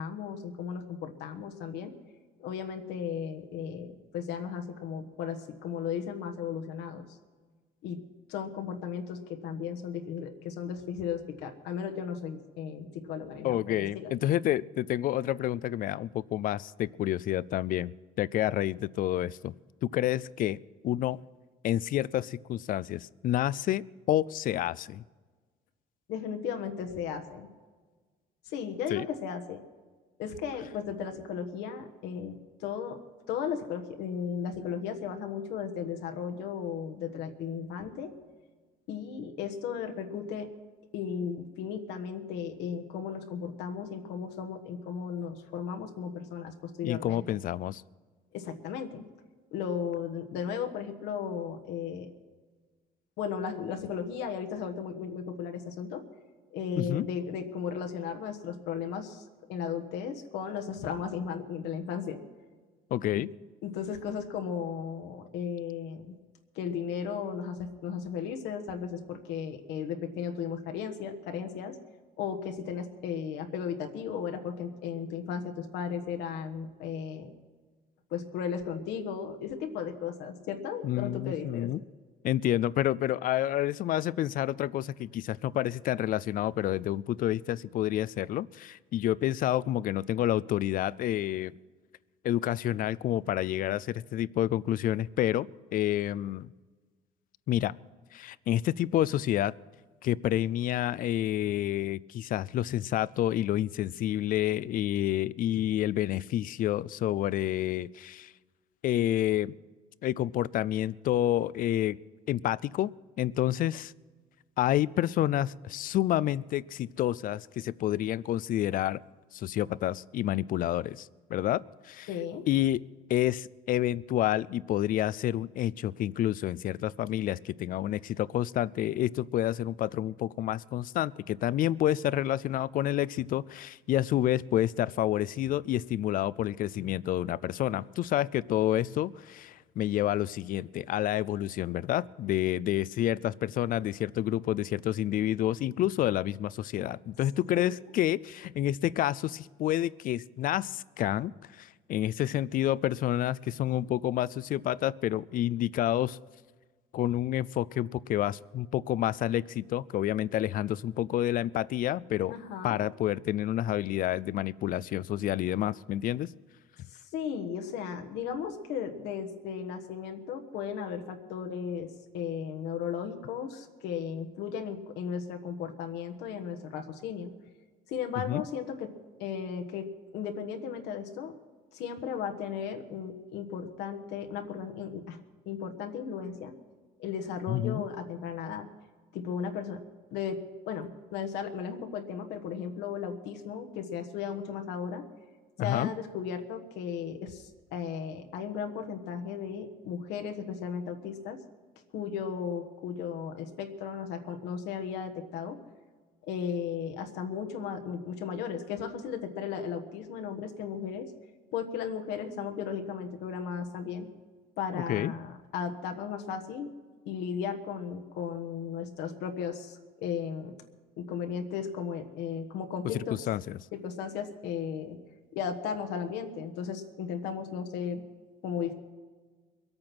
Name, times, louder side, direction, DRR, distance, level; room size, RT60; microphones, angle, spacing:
voice 1, 0.0-1.9 2.4-7.0 7.8-8.0 8.3-14.1 26.1-27.5 28.5-29.6 30.2-33.0 33.3-38.1 38.9-40.5 40.9-47.4 48.3-49.0 49.5-52.1 53.2-56.0 56.5-59.2 59.5-62.2 63.1-63.2 63.6-66.2 66.5-71.7 72.2-77.3 78.1-81.7 122.1-122.4 147.5-147.7 162.3-162.8 167.1-171.9 172.1-177.3 177.9-178.9 179.2-181.3 181.7-185.2 185.4-186.5 187.0-188.7 189.1-189.8 190.1-190.4 190.7-195.0 195.6-201.4 201.9-205.6 206.3-211.1 211.5-214.1 214.6-216.7 217.0-220.6 221.0-223.2 223.7-225.0 225.3-228.0 228.4-228.7, left 7 dB, 85° left, 4 dB, 1.4 m, -35 dB
voice 2, 13.4-17.9 18.2-19.5 19.8-20.6 20.8-21.2 21.6-25.0 28.9-29.1 46.8-47.8 56.8-57.1 62.9-63.3 80.8-81.8 82.2-91.5 92.2-95.5 95.7-96.5 97.5-97.7 98.1-99.5 100.0-108.3 108.8-109.5 110.0-112.0 112.3-112.9 113.2-113.9 114.6-119.0 119.3-122.1 122.5-122.8 123.1-156.2 156.9-162.3 162.6-166.3 178.2-178.4 187.5-187.8 195.6-195.9 214.7-215.1 222.9-223.6, left 13 dB, 55° left, 21 dB, 0.4 m, -29 dB
22.0 x 8.8 x 6.0 m, 1.4 s
cardioid pair, 110°, 17 cm